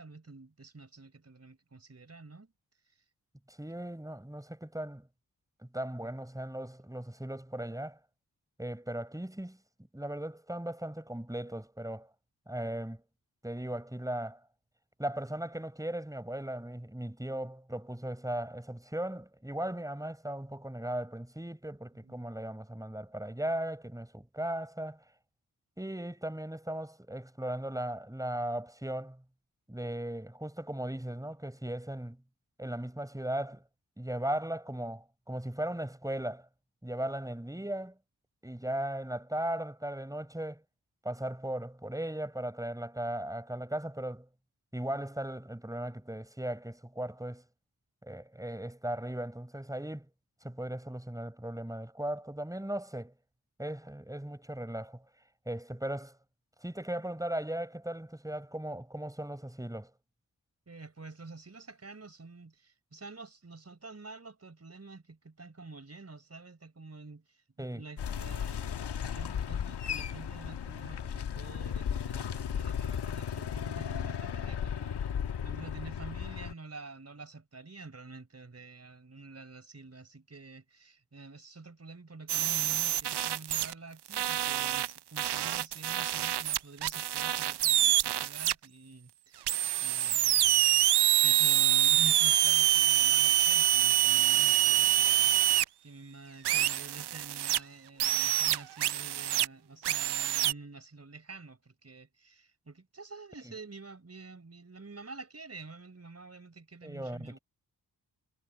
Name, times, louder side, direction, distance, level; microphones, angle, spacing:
voice 1, 0.0-2.5 22.0-22.3 60.7-67.2 67.6-75.0 75.4-90.5 91.2-95.3 95.8-107.4, right 3 dB, 40° right, 5.2 m, -48 dB
voice 2, 3.5-5.1 5.6-8.0 8.6-9.6 9.9-12.1 12.5-13.0 13.4-14.4 15.0-25.0 25.8-29.2 29.7-32.2 32.6-33.6 34.0-36.5 36.8-38.0 38.4-40.6 41.0-44.3 44.7-47.4 48.0-50.1 50.4-53.1 53.6-55.0 55.5-56.2 56.6-59.9 67.6-67.8 103.4-103.5 106.8-107.4, right 1 dB, 10° right, 6.3 m, -37 dB
sound 1, 68.0-76.5, left 8 dB, 90° left, 1.5 m, -35 dB
sound 2, 82.3-83.7 84.1-88.5 89.5-95.6 96.4-97.6 98.0-99.5 99.8-100.5, right 12 dB, 80° right, 0.6 m, -26 dB
cardioid pair, 60°, 40 cm